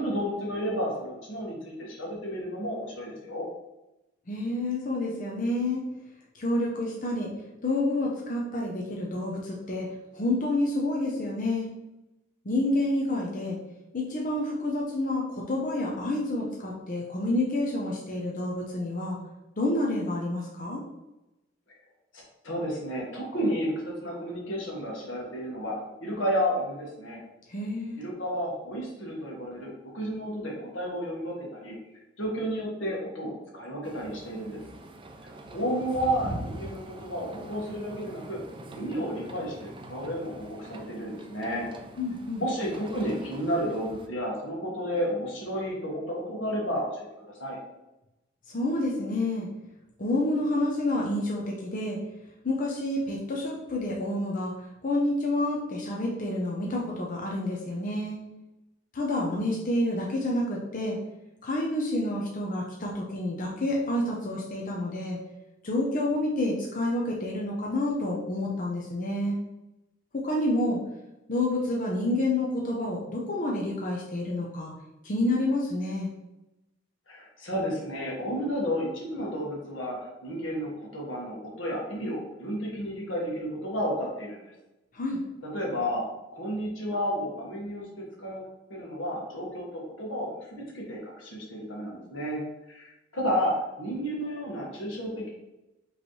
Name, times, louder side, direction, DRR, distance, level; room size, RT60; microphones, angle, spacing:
voice 1, 0.0-3.5 22.1-25.7 26.0-27.2 28.0-31.8 32.2-34.6 35.5-38.4 38.7-41.7 42.4-47.0 47.4-47.6 77.1-84.4 85.4-86.1 86.3-88.4 88.7-90.5 90.7-92.4 92.7-95.3, equal, 85° left, -3 dB, 1.6 m, -32 dB
voice 2, 4.3-5.8 6.4-7.3 7.6-11.7 12.4-13.6 13.9-19.2 19.6-20.8 27.5-28.0 42.0-42.4 48.5-49.5 50.0-52.0 52.4-54.5 54.8-58.2 58.9-61.0 61.4-65.2 65.6-69.4 70.1-70.8 71.3-74.7 75.0-76.1 84.9-85.2, left 1 dB, 45° left, -2 dB, 0.7 m, -28 dB
sound 1, 33.8-44.1, right 1 dB, 25° right, 0.4 m, -43 dB
5.1 x 3.3 x 3.1 m, 0.96 s
head